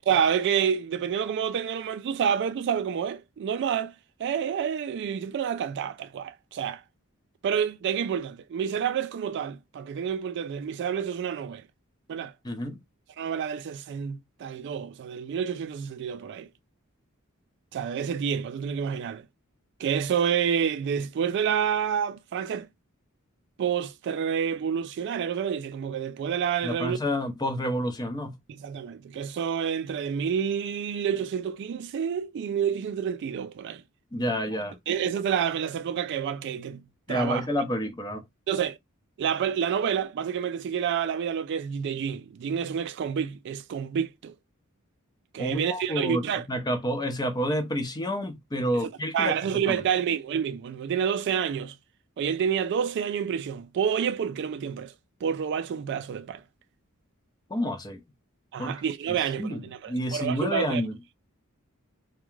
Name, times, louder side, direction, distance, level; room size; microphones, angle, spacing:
voice 1, 0.1-3.9 4.2-6.8 7.4-11.6 12.1-12.3 13.2-16.5 17.7-19.3 19.8-22.7 23.6-27.0 28.5-33.8 34.9-36.8 37.1-37.4 38.5-38.8 39.2-44.3 45.3-46.4 48.8-48.9 49.1-51.8 52.2-54.9 55.2-56.4 58.5-60.8, right 8 dB, 55° right, 0.3 m, -28 dB
voice 2, 12.4-12.8 26.6-28.3 34.1-34.8 37.1-38.2 45.4-46.2 46.5-49.8 57.5-58.0 58.6-58.7 59.4-61.0, equal, 20° left, 0.5 m, -29 dB
2.3 x 2.2 x 3.1 m
head